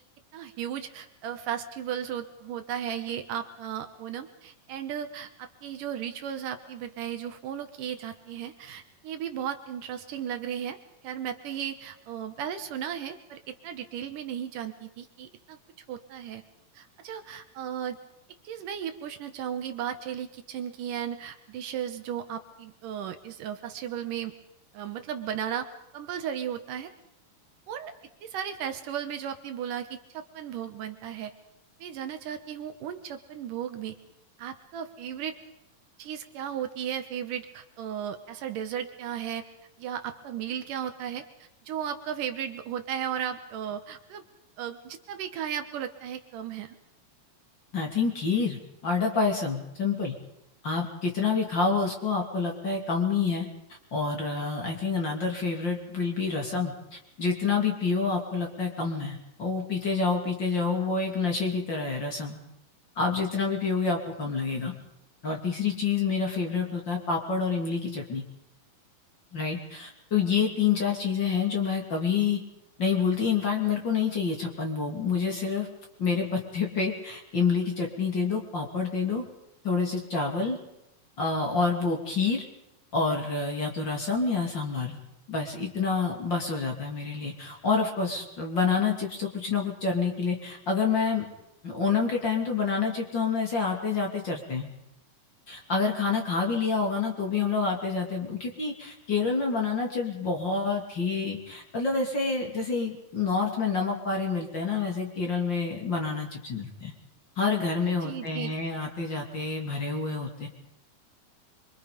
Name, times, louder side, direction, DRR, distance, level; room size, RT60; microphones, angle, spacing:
voice 1, 0.3-10.8 11.0-15.6 15.9-16.4 16.7-18.0 18.4-24.3 24.7-25.7 25.9-26.9 27.7-27.9 28.2-31.3 31.8-34.0 34.4-35.4 36.0-39.4 39.8-44.2 44.6-46.8 108.0-108.5, right 9 dB, 70° right, 8 dB, 2.6 m, -35 dB
voice 2, 47.7-50.1 50.6-53.5 53.9-62.4 63.0-64.7 65.2-68.2 69.3-72.4 72.8-75.7 76.0-79.2 79.6-80.6 81.2-82.4 82.9-85.0 85.3-91.2 91.6-94.7 95.5-106.9 107.4-110.5, left 5 dB, 35° left, 1 dB, 3.1 m, -28 dB
26.5 x 24.0 x 5.2 m, 0.83 s
omnidirectional pair, 4.0 m